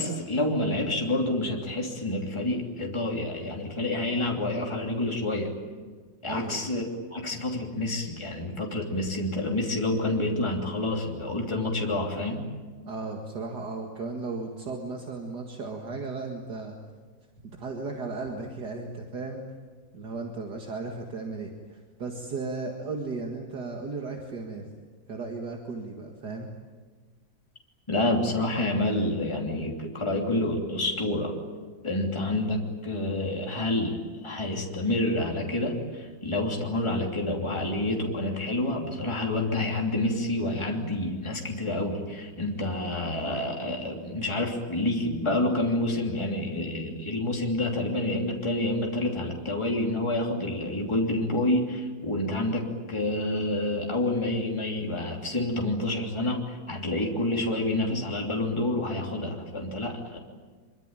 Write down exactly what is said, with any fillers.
بس لو ما لعبش برضه مش هتحس ان الفريق ضايع، يعني الفريق هيلعب وهيقف على رجله شويه. عكس عكس فتره ميسي، يعني فتره ميسي انت لو ميسي لو كان بيطلع انت خلاص قلت الماتش ضاع، فاهم؟ اه بصراحة اه، وكمان لو اتصاب مثلا ماتش او حاجة، لا انت انت حاطط ايدك على قلبك يعني انت فاهم، اللي هو انت مبقاش عارف هتعمل ايه. بس آه، قول لي يعني انت، قول لي رأيك في يامال كرأي بقى كلي بقى فاهم. لا بصراحه يامال يعني كراي كله اسطوره. انت عندك آه، هل هيستمر على كده؟ لو استمر على كده وعقليته كانت حلوة بصراحة الواد ده هيعدي ميسي وهيعدي ناس كتير قوي. انت آه، مش عارف ليه بقاله كام موسم، يعني الموسم ده تقريبا يا اما التاني يا اما التالت على التوالي ان هو ياخد ال- الجولدن بوي. وانت عندك آه، اول ما ي- ما يبقى في سن تمنتاشر سنة هتلاقيه كل شوية بينافس على البالون دور وهياخدها، فانت لا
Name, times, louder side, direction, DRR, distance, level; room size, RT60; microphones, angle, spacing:
voice 1, 0.0-5.5 6.2-12.4 27.9-31.4 31.8-60.2, left 1 dB, 15° left, 0 dB, 3.1 m, -28 dB
voice 2, 6.3-6.7 12.9-16.7 17.6-19.4 19.9-24.7 25.1-26.5, right 3 dB, 60° right, 2 dB, 2.6 m, -35 dB
25.0 x 24.0 x 9.0 m, 1.5 s
omnidirectional pair, 2.0 m